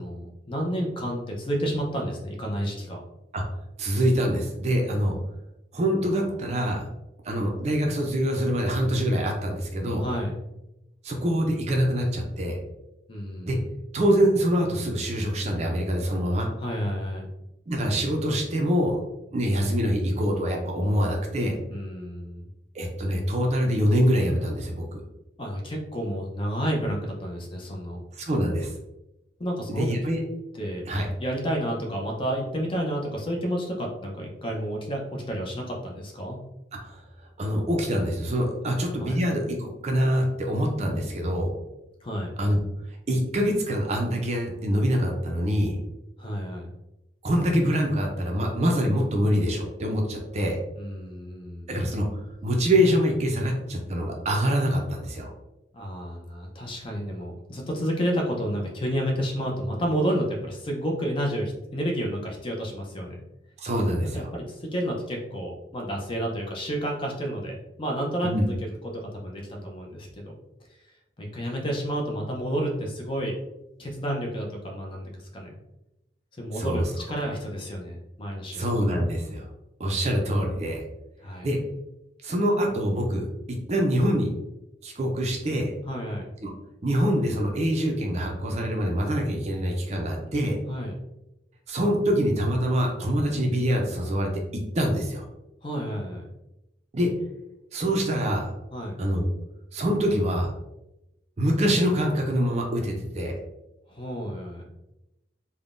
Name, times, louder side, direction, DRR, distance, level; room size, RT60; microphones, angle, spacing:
voice 1, 0.0-3.0 10.0-10.4 13.1-13.7 16.6-17.3 21.7-22.4 25.4-28.0 29.4-29.9 30.6-30.8 31.2-36.4 38.6-39.2 42.0-42.3 46.2-46.7 50.7-51.7 55.7-63.2 64.0-68.3 68.8-70.4 71.2-73.3 73.8-75.6 76.4-78.6 81.2-81.5 85.9-86.3 90.7-91.0 95.6-96.3 98.7-99.0 103.9-104.7, equal, 25° left, 0 dB, 0.5 m, -30 dB
voice 2, 3.8-5.2 5.7-6.8 7.2-10.0 11.0-12.6 13.4-13.6 13.9-16.5 17.7-19.0 19.3-21.5 22.7-25.0 28.2-28.7 29.7-30.2 30.9-31.1 36.8-37.0 37.4-41.5 42.4-42.6 43.1-45.8 47.2-50.6 51.7-55.3 63.6-64.3 68.2-68.5 76.5-76.8 78.5-79.5 79.8-80.8 81.4-81.6 82.2-83.3 83.7-84.3 84.8-85.7 86.4-86.5 86.8-90.6 91.7-94.3 94.7-95.2 96.9-97.1 97.7-98.5 99.0-99.2 99.7-100.5 101.4-103.3, equal, 35° right, 1 dB, 0.4 m, -25 dB
3.5 x 2.1 x 2.4 m, 0.91 s
head